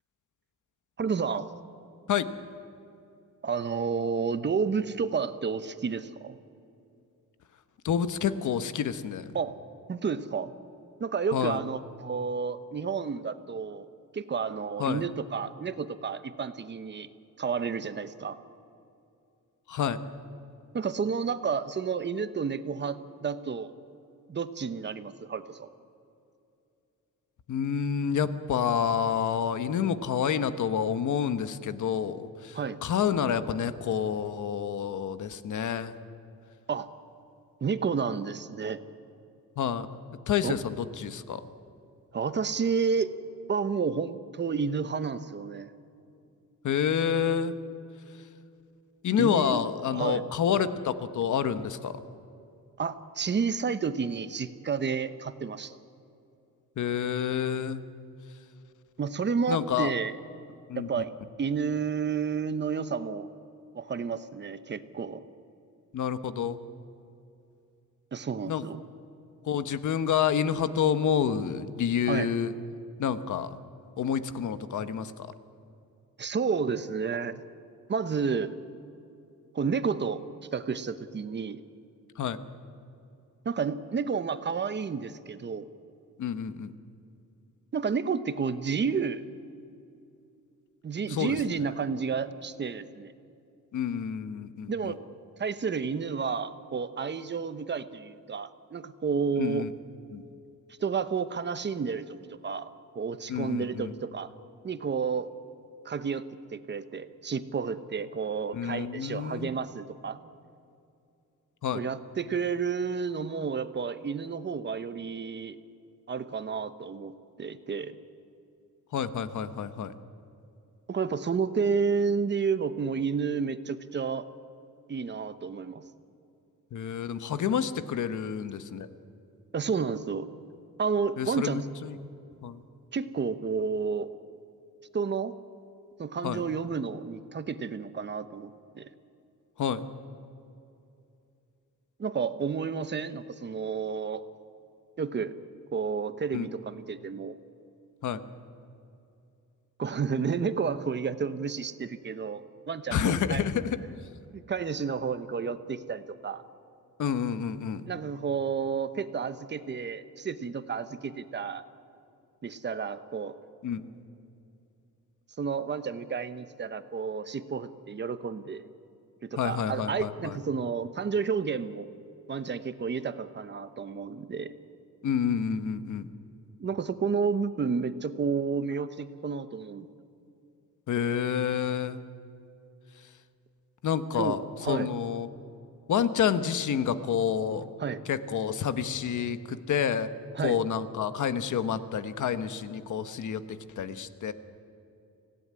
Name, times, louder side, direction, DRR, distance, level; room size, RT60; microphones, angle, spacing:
voice 1, 1.0-1.5 3.4-6.4 9.3-9.5 9.9-10.5 11.0-13.9 14.1-17.1 17.4-18.4 20.7-23.7 24.3-25.7 32.5-32.8 36.7-36.9 37.6-38.8 40.4-40.6 42.1-43.1 43.5-45.7 49.2-49.6 49.9-50.2 52.8-55.8 59.0-60.1 60.7-61.1 61.4-63.3 63.7-65.2 68.1-68.8 72.1-72.3 76.2-77.4 77.9-78.6 79.5-80.2 80.5-81.6 83.4-85.7 87.7-89.2 90.8-93.1 94.7-95.0 95.4-99.6 100.8-104.3 104.6-105.3 105.8-110.2 111.7-115.6 116.1-118.0 120.9-124.3 124.9-125.8 129.5-130.3 130.8-131.6 132.9-134.1 134.9-135.3 136.0-138.9 142.0-144.2 145.0-145.3 145.7-147.3 149.8-153.4 154.3-156.4 157.9-161.6 162.4-163.3 165.4-168.6 169.2-171.9 172.3-174.5 176.6-179.9 184.2-184.4 184.6-184.9 187.8-188.0 190.4-190.6, right 5 dB, 35° right, 12 dB, 0.9 m, -31 dB
voice 2, 7.8-9.3 11.3-11.6 14.8-15.0 19.7-20.0 27.5-36.0 39.6-39.9 40.3-41.4 46.6-47.5 49.0-51.9 56.8-57.8 59.5-59.9 60.7-61.0 65.9-66.6 68.5-68.6 69.4-72.5 73.0-73.6 74.0-75.3 82.2-82.4 86.2-86.7 91.1-91.4 91.6-91.7 93.7-94.9 99.4-99.7 100.1-100.2 103.3-103.9 108.5-109.5 111.6-111.8 118.9-119.9 126.7-128.9 131.2-132.0 132.4-132.6 136.2-136.4 139.6-139.9 146.3-146.5 148.0-148.2 152.9-154.0 157.0-157.8 163.6-163.8 169.4-170.4 175.0-176.1 180.9-182.0 183.8-184.4 184.7-185.3 185.9-187.7 188.0-190.1 190.4-194.3, left 8 dB, 70° left, 12 dB, 1.2 m, -28 dB
25.0 x 17.0 x 9.7 m, 2.6 s
wide cardioid pair, 150°, 32 cm